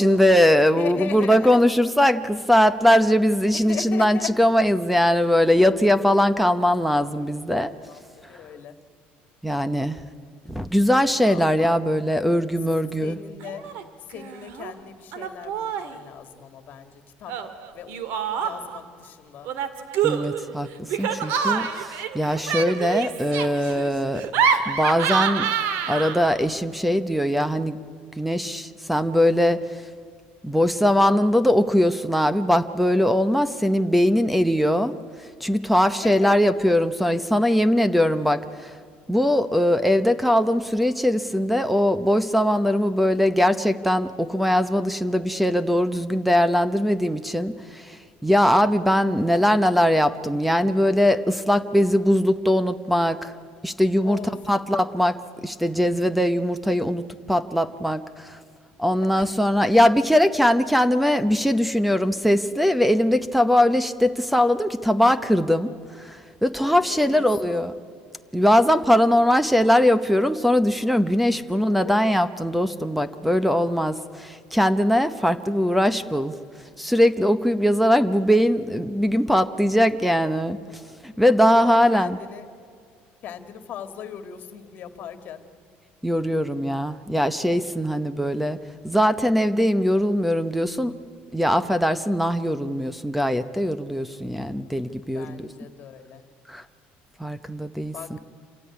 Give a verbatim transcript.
Şimdi bu- burada konuşursak saatlerce biz işin içinden çıkamayız yani böyle yatıya falan kalman lazım bizde. Yani güzel şeyler ya böyle örgü mörgü. Seninle, seninle kendine bir I'm a şeyler boy. bulman lazım ama bence kitap Oh, ve you onu are? yazmak dışında. Well, that's good. Evet haklısın Because çünkü I'm ya şöyle incredibly eee, bazen arada eşim şey diyor ya hani Güneş sen böyle boş zamanında da okuyorsun abi bak böyle olmaz senin beynin eriyor. Çünkü tuhaf şeyler yapıyorum sonra sana yemin ediyorum bak bu e, evde kaldığım süre içerisinde o boş zamanlarımı böyle gerçekten okuma yazma dışında bir şeyle doğru düzgün değerlendirmediğim için ya abi ben neler neler yaptım. Yani böyle ıslak bezi buzlukta unutmak, işte yumurta Of. patlatmak, işte cezvede yumurtayı unutup patlatmak. Ondan sonra ya bir kere kendi kendime bir şey düşünüyorum sesli ve elimdeki tabağı öyle şiddetli salladım ki tabağı kırdım. Ve tuhaf şeyler oluyor. Bazen paranormal şeyler yapıyorum. Sonra düşünüyorum Güneş bunu neden yaptın dostum bak böyle olmaz. Kendine farklı bir uğraş bul. Sürekli okuyup yazarak bu beyin bir gün patlayacak yani. Ve daha Bence halen kendini kendini fazla yoruyorsun bunu yaparken. yoruyorum ya. Ya şeysin hani böyle zaten evdeyim yorulmuyorum diyorsun. Ya affedersin nah yorulmuyorsun. Gayet de yoruluyorsun yani. Deli gibi yoruluyorsun. Bence de öyle. Farkında Bak değilsin.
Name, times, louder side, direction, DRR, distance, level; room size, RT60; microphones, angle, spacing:
voice 1, 0.0-7.7 9.4-10.0 10.5-13.2 20.0-24.3 24.7-25.5 25.9-27.8 28.2-29.6 30.4-34.9 35.4-38.7 39.1-48.0 48.2-53.3 53.6-54.2 54.5-58.4 58.8-65.7 66.0-67.7 68.3-76.3 76.8-80.6 81.0-82.2 86.0-88.6 88.8-90.9 91.3-95.5 96.5-96.6 97.2-98.2, equal, ahead, 13 dB, 0.7 m, -21 dB
voice 2, 0.8-1.6 3.5-4.3 7.9-8.0 8.3-8.7 11.2-11.7 13.0-13.6 14.1-17.3 17.7-17.9 18.4-19.5 36.0-36.4 54.0-54.4 59.1-59.3 66.7-67.7 71.8-72.0 81.5-82.5 83.2-85.5 95.1-96.2 97.9-98.1, left 8 dB, 50° left, 9 dB, 1.9 m, -38 dB
Laughter, 13.4-13.8 14.1-14.7 15.1-16.0 17.3-18.8 19.4-26.4, right 7 dB, 75° right, 1.7 m, -27 dB
27.0 x 16.0 x 9.7 m, 2.1 s
cardioid pair, 135°, 4 cm